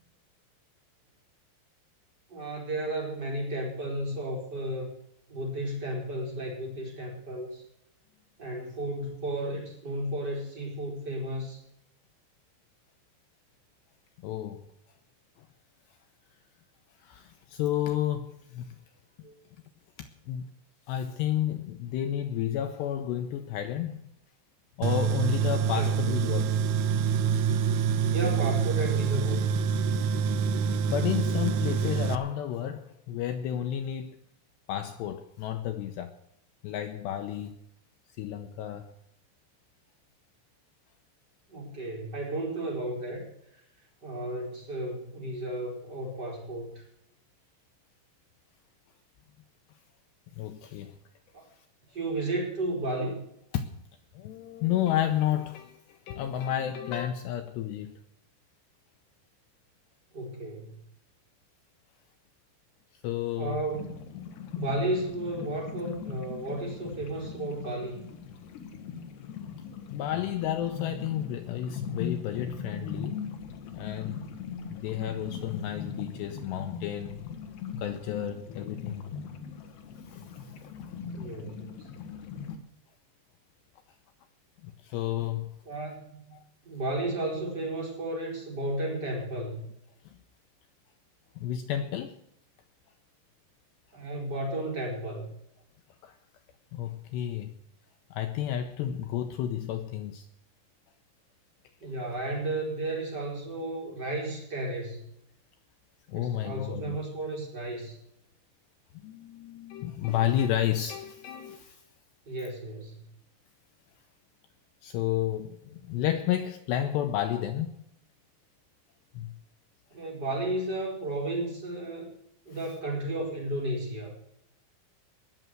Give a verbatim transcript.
Uh, there are many temples of uh, Buddhist temples, like Buddhist temples, and food for it's known for its seafood famous. Oh, so I think they need visa for going to Thailand, or only the passport will work. Yeah, passport and visa both. But in some places around the world where they only need passport, not the visa, like Bali, Sri Lanka. Okay, I don't know about that. Uh, it's a visa or passport. Okay. You visit to Bali? No, I have not. Uh, my plans are to visit. Okay. So Uh, Bali is uh, what for? Uh, what is so famous about Bali? Bali, that also I think is very budget friendly, and they have also nice beaches, mountain, culture, everything. Yes. So Uh, Bali is also famous for its Bhutan temple. which temple? Uh, Bhutan temple. Okay, I think I have to go through these all things. Yeah, and uh, there is also rice terrace. Oh It's my also god, famous for its rice. Bali rice. Yes, yes. So let's make plan for Bali then. Uh, Bali is a province, uh, the country of Indonesia.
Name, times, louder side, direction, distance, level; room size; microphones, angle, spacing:
voice 1, 2.3-4.9 5.3-7.6 8.4-11.6 19.2-19.3 25.7-25.9 28.1-29.6 41.5-43.3 44.0-46.8 51.3-51.4 51.9-53.2 60.1-60.7 63.4-63.9 64.5-68.0 81.1-81.9 85.6-86.4 86.6-89.6 93.9-95.3 101.8-105.0 106.1-108.0 112.2-113.0 119.9-122.1 122.4-124.1, right 1 dB, 20° right, 4.9 m, -33 dB
voice 2, 14.2-14.7 17.0-18.8 20.0-20.5 20.9-24.1 24.8-26.7 30.9-34.2 34.7-36.2 36.6-37.6 38.2-38.9 50.4-50.9 53.5-53.7 54.1-57.9 63.0-63.6 69.9-73.2 73.7-74.2 74.7-77.2 77.8-79.0 80.1-80.5 84.6-85.5 86.3-86.4 90.1-90.2 91.4-92.2 96.0-96.2 96.7-97.5 98.1-100.3 106.1-107.0 109.0-111.8 114.8-117.7 119.1-119.4, left 11 dB, 80° left, 2.5 m, -31 dB
Tools, 24.8-32.2, right 6 dB, 85° right, 3.3 m, -26 dB
sound 1, 63.7-82.6, left 6 dB, 65° left, 3.2 m, -40 dB
20.5 x 7.1 x 7.9 m
omnidirectional pair, 5.9 m